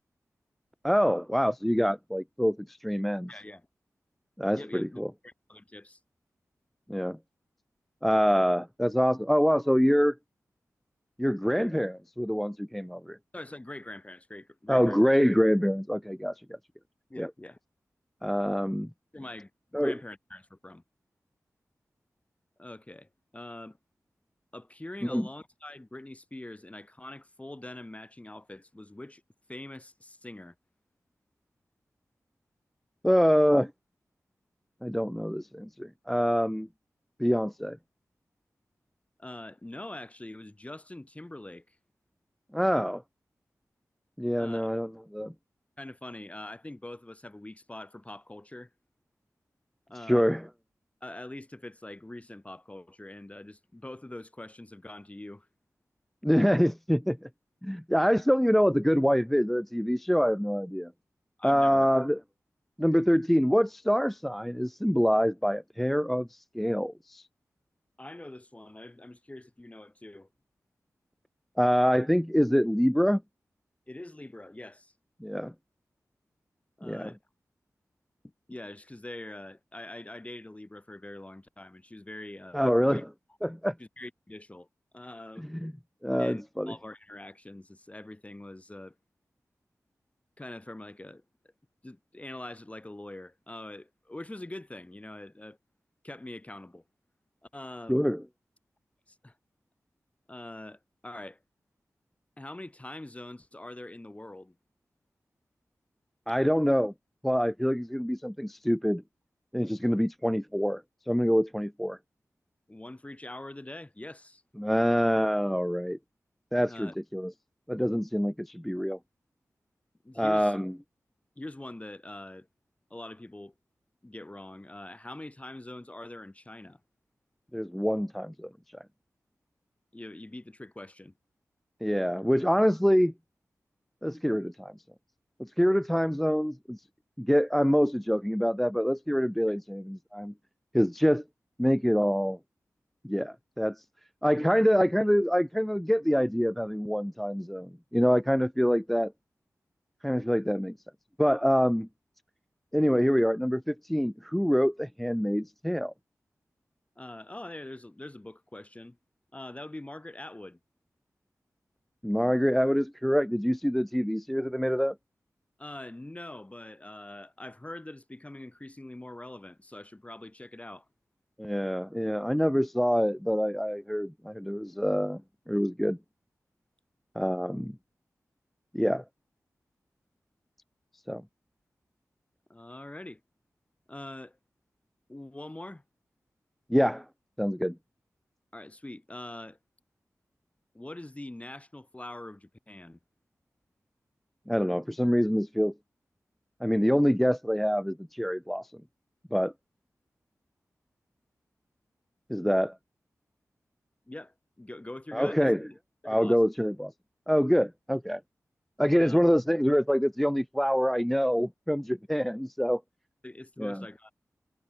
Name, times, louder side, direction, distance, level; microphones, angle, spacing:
voice 1, 0.8-3.3 4.4-5.1 6.9-7.2 8.0-10.2 11.2-13.2 14.7-16.4 17.2-17.3 18.2-18.9 19.7-20.0 25.0-25.3 33.0-33.7 34.8-36.7 37.2-37.8 42.5-43.0 44.2-45.3 50.0-50.5 56.2-57.3 57.6-60.9 61.4-62.2 62.8-67.3 71.6-73.2 75.2-75.5 76.8-77.1 82.5-83.1 83.4-83.7 85.4-85.7 86.0-86.7 97.9-98.2 106.3-106.9 107.2-109.0 109.5-112.0 114.6-116.0 116.5-117.3 117.7-119.0 120.2-120.7 127.5-128.8 131.8-133.1 134.0-134.7 135.4-136.8 137.2-140.3 140.7-141.2 141.6-142.4 143.0-143.8 144.2-149.1 150.0-150.8 151.2-151.9 152.7-155.9 162.0-165.0 171.4-175.2 175.5-176.0 177.2-177.8 178.7-179.0 181.1-181.2 186.7-187.0 187.4-187.8 194.5-195.7 196.6-198.8 199.3-199.5 202.3-202.8 205.1-205.7 206.0-206.9 207.3-208.2 208.8-212.8 213.6-213.9, equal, 5° left, 0.4 m, -26 dB
voice 2, 3.3-3.7 4.6-6.0 13.3-15.0 17.1-17.6 19.1-20.8 22.6-23.8 24.5-29.2 29.5-30.5 39.2-41.8 44.4-44.7 45.8-48.7 49.9-50.3 51.0-55.5 61.4-61.9 68.0-70.3 73.9-74.9 76.8-77.2 78.5-83.1 83.8-84.7 84.9-85.5 86.2-89.0 90.4-91.2 91.8-95.6 96.0-96.8 97.5-98.0 99.1-99.3 100.3-101.4 102.4-104.6 112.7-114.4 116.7-117.0 120.0-120.5 121.4-122.5 122.9-123.5 124.0-126.8 129.9-131.1 139.5-139.6 157.0-159.0 159.3-160.6 165.6-170.9 182.5-183.2 183.9-184.4 185.1-185.8 188.5-189.6 190.7-193.0 204.1-205.8 206.0-206.4 209.0-209.2 213.2-214.1, left 1 dB, 20° left, 5.4 m, -44 dB
wide cardioid pair, 65°, 6 cm